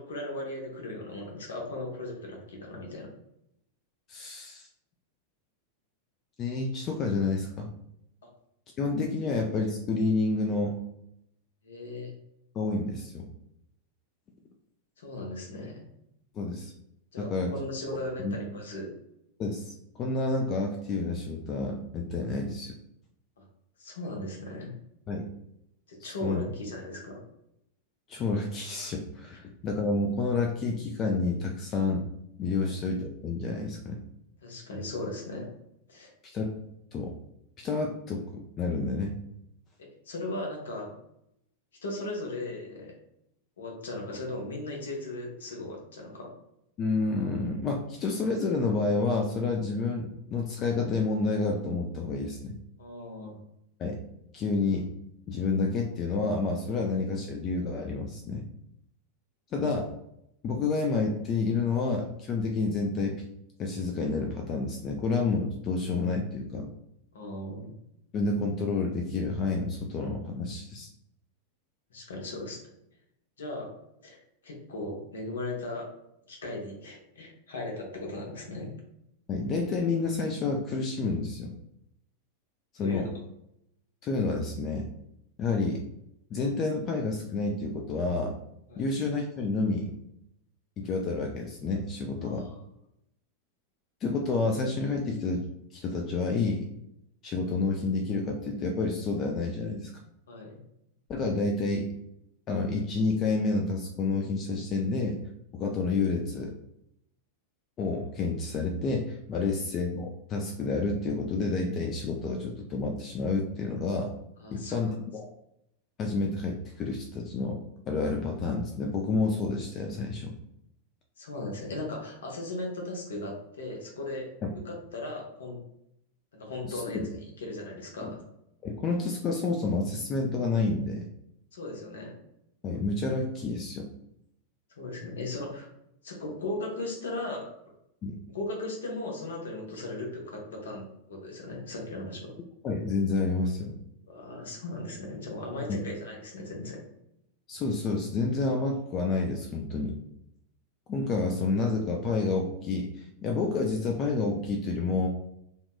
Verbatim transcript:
くらいの割合で来るようなものですか？あ、このプロジェクトラッキーだな、みたいな。年一とかじゃないですか。あ、基本的にはやっぱりスクリーニングのえー、が多いんですよ。そうなんですね。そうです。じゃあ、だから、こんな仕事がめったに来ず、そうです。こんななんかアクティブな仕事はめったにないですよ。あ、そうなんですね。はい。じゃあ、超ラッキーそうなんです。じゃないですか。超ラッキーですよ。だからもうこのラッキー期間にたくさん利用しておいた方がいいんじゃないですかね。確かにそうですね。ピタッと、ピタッとなるんでね。え、それはなんか、人それぞれで終わっちゃうのか、それともみんな一律ですぐ終わっちゃうのか。うーん、まあ人それぞれの場合は、それは自分の使い方に問題があると思った方がいいですね。ああ、はい。急に自分だけっていうのは、まあそれは何かしら理由がありますね。ただ、僕が今言っているのは、基本的に全体が静かになるパターンですね。これはもうどうしようもないというか、ああ、自分でコントロールできる範囲の外の話です。確かにそうですね。じゃあ、結構恵まれた機会に入れたってことなんですね。はい。大体みんな最初は苦しむんですよ。その、というのは。というのはですね、やはり全体のパイが少ないということは、はい。優秀な人にのみ行き渡るわけですね、仕事が。あということは、最初に入ってきた人たちはいい仕事を納品できるかっていうと、やっぱりそうではないじゃないですか。あ、はい。だから大体、あの、いち、にかいめのタスクを納品した時点で、他との優劣を検知されて、まあ、劣勢のタスクであるっていうことで、大体仕事がちょっと止まってしまうっていうのが、あ、一そうなんです。般的な初めて入ってくる人たちのあるあるパターンですね。僕もそうでしたよ、最初。そうなんですね。え、なんか、アセスメントタスクがあって、そこではい。受かったら、ほん、なんか本当のやつそうです。に行けるじゃないですか。このタスクはそもそもアセスメントがないんで、そうですよね。はい、むちゃラッキーですよ。そうですよね。え、その、そこ合格したら、合格してもその後に落とされるって各パターンってことですよね。さっきの話は。はい、全然ありますよ。ああ、そうなんですね。じゃあもう甘いはい。世界じゃないですね、全然。そうです、そうです。全然甘くはないです、本当に。今回はそのなぜかパイが大きい。いや、僕は実はパイが大きいというよりも、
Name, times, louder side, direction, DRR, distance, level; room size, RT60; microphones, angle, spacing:
voice 1, 0.0-3.1 11.6-12.1 15.0-15.8 17.1-18.9 23.4-23.5 23.8-24.7 25.9-27.2 32.5-32.7 34.4-35.5 35.9-36.1 39.8-40.9 41.8-43.0 43.6-46.3 52.8-53.4 67.1-67.7 71.9-72.6 73.4-73.7 74.0-75.9 76.3-78.7 82.8-83.1 88.7-88.9 92.2-92.6 100.3-100.6 109.3-109.5 114.4-114.7 121.2-124.2 124.6-125.6 126.3-128.2 131.5-132.1 134.7-135.7 136.0-137.5 138.3-142.3 144.1-146.8, left 2 dB, 65° left, 0 dB, 0.7 m, -37 dB
voice 2, 4.1-4.7 6.4-7.7 8.8-10.7 12.6-13.3 16.4-16.7 17.2-17.5 17.9-18.4 19.4-22.7 25.1-25.3 26.0-26.4 28.1-32.1 32.4-34.0 36.2-36.5 36.9-37.1 37.6-39.1 46.8-52.5 53.8-54.0 54.3-54.9 55.3-58.4 59.5-59.9 60.4-63.2 63.6-66.7 68.1-70.9 79.3-81.5 82.7-83.1 84.0-84.9 85.4-85.8 86.3-88.3 88.8-89.9 90.8-92.4 94.0-95.4 95.7-96.7 97.2-99.9 101.1-101.9 102.5-105.2 105.5-106.5 107.8-114.1 114.5-115.3 116.0-117.6 117.9-120.3 124.4-124.5 126.6-127.1 128.0-128.1 128.6-131.1 132.6-133.9 138.0-138.2 142.6-143.8 145.7-145.8 147.5-150.0 150.9-155.1, left 3 dB, 30° left, 2 dB, 0.3 m, -29 dB
2.7 x 2.2 x 2.2 m, 0.78 s
figure-of-eight pair, 90°, 0 cm